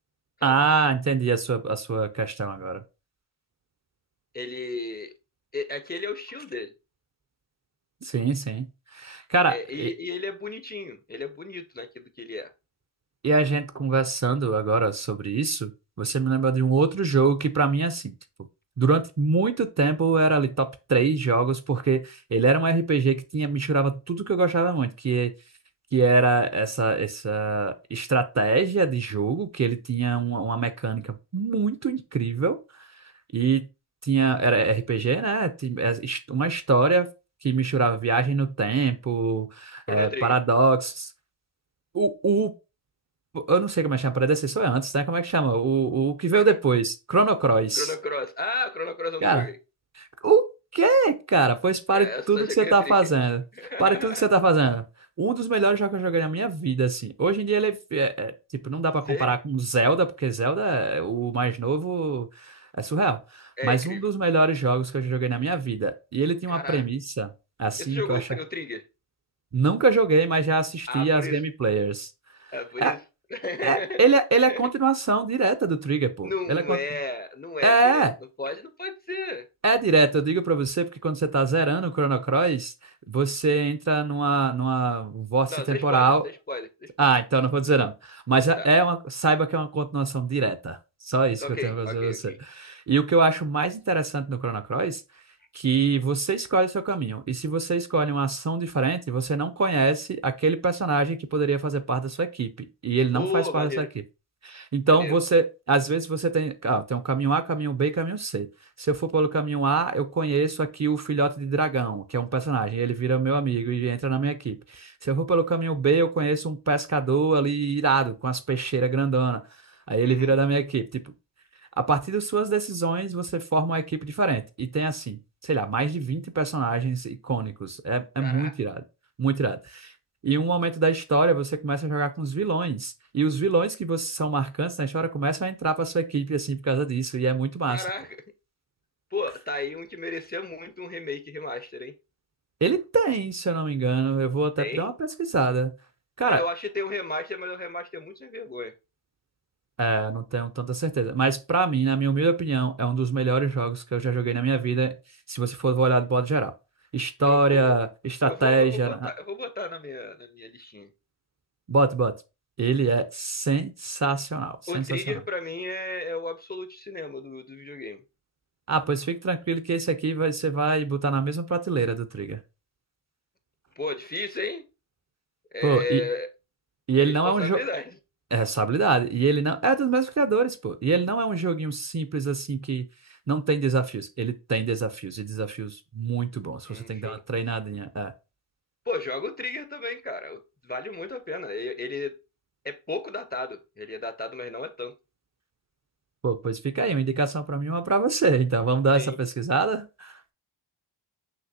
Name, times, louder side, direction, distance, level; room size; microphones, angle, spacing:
voice 1, 0.4-2.8 8.0-8.7 8.9-9.9 13.2-15.7 16.0-18.1 18.8-25.3 25.9-32.9 33.3-33.7 34.0-37.1 37.4-41.1 41.9-42.5 43.3-47.9 49.2-49.5 50.0-50.5 50.7-53.4 53.8-54.8 55.2-58.3 58.6-67.3 67.6-68.3 69.5-72.1 72.8-72.9 73.6-76.8 77.6-78.1 79.6-82.7 83.1-86.2 87.0-90.8 91.0-95.0 95.5-103.9 104.4-108.5 108.8-119.4 119.9-121.0 121.8-128.8 129.2-129.9 130.2-137.8 142.6-145.7 146.2-146.4 149.8-154.9 155.3-156.5 156.9-159.1 161.7-162.1 162.6-165.1 168.7-172.4 175.6-176.0 176.9-177.6 178.3-182.9 183.3-188.1 196.2-200.1, right 4 dB, 35° right, 0.4 m, -24 dB
voice 2, 4.3-5.1 5.5-6.7 9.5-12.5 39.9-40.3 46.3-46.6 47.7-49.6 51.9-53.0 53.6-54.2 59.1-59.4 63.6-64.0 66.5-66.8 67.8-68.8 70.9-71.4 72.5-73.0 73.3-74.0 74.5-74.6 76.2-78.1 78.4-79.5 85.5-87.1 88.6-88.7 91.4-92.4 103.1-103.9 104.9-105.2 120.0-120.3 128.2-128.5 137.7-138.2 139.1-141.9 144.6-144.9 146.3-148.7 157.3-157.8 158.2-160.9 164.7-168.0 173.8-174.6 175.5-176.3 177.0-178.0 186.7-187.2 188.9-192.1 192.6-194.9 198.9-199.2, left 3 dB, 20° left, 0.4 m, -33 dB
5.9 x 2.8 x 2.7 m
wide cardioid pair, 45°, 47 cm